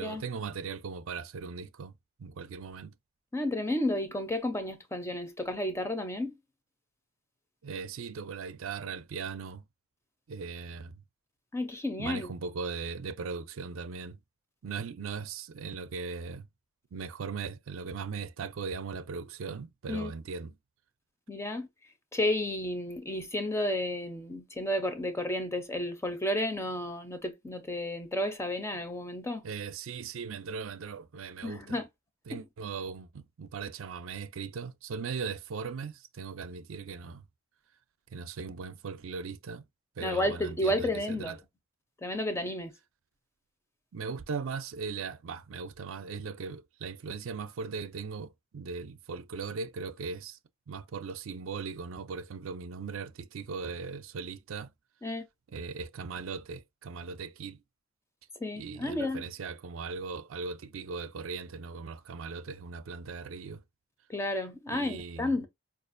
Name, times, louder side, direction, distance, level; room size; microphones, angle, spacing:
voice 1, 0.0-1.9 2.2-2.9 7.6-9.6 10.3-11.0 12.0-14.2 14.6-16.5 16.9-20.5 29.4-31.8 32.3-37.2 38.1-39.6 40.0-41.4 43.9-50.4 50.7-54.7 55.5-57.6 58.5-63.6 64.7-65.3, right 5 dB, 70° right, 0.4 m, -39 dB
voice 2, 3.3-6.4 11.5-12.3 19.9-20.1 21.3-21.7 22.1-29.4 31.4-31.9 32.3-32.4 40.0-41.4 42.0-42.7 55.0-55.2 58.4-59.2 64.1-65.5, left 1 dB, 10° left, 0.4 m, -32 dB
4.8 x 2.4 x 2.5 m
head